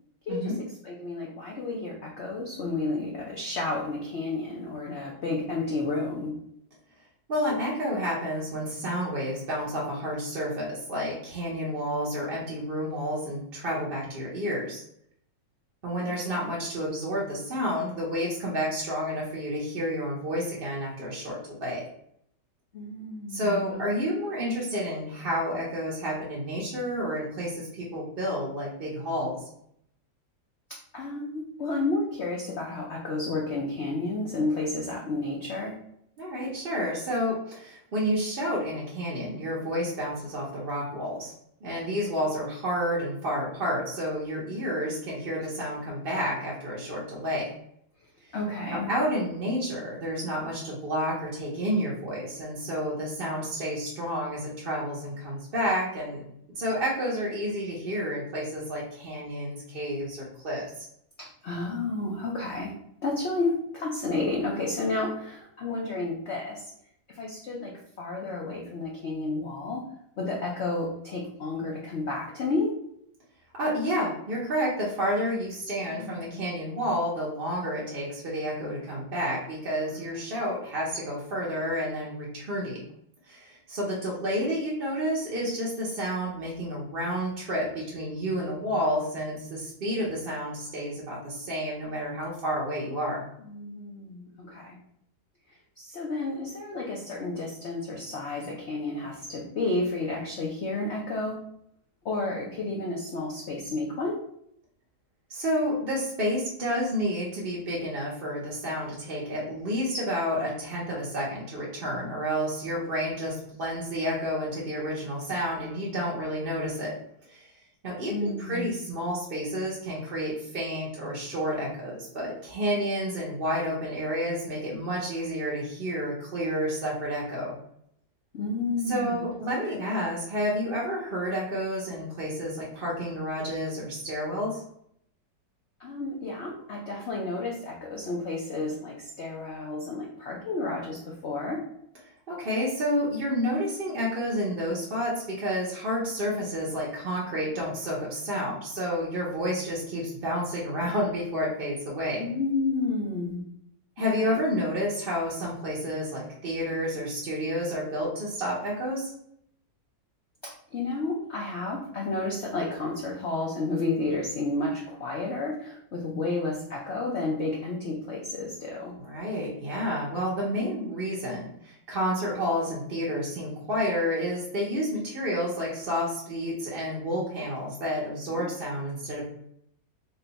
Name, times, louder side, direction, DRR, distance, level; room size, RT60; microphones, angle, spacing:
voice 1, 0.8-6.3 16.1-16.5 22.7-23.8 30.9-35.7 48.3-48.9 61.2-62.7 63.0-66.6 67.1-67.7 68.0-69.8 70.2-72.7 75.9-76.4 79.9-80.0 93.4-94.8 95.8-101.4 102.0-104.2 118.1-118.7 128.3-129.3 129.6-129.8 135.8-141.6 152.2-153.4 154.2-154.3 160.7-168.9 178.3-178.5, left 2 dB, 85° left, -2 dB, 0.5 m, -31 dB
voice 2, 7.3-14.8 15.8-21.8 23.3-29.4 36.2-41.3 41.6-47.5 48.7-56.2 56.6-60.8 73.6-82.8 83.3-93.2 105.3-116.9 117.3-117.5 117.8-127.5 128.9-134.6 142.3-152.3 154.0-159.1 169.0-179.2, equal, 45° right, -5 dB, 0.7 m, -30 dB
3.7 x 2.2 x 3.9 m, 0.70 s
omnidirectional pair, 2.1 m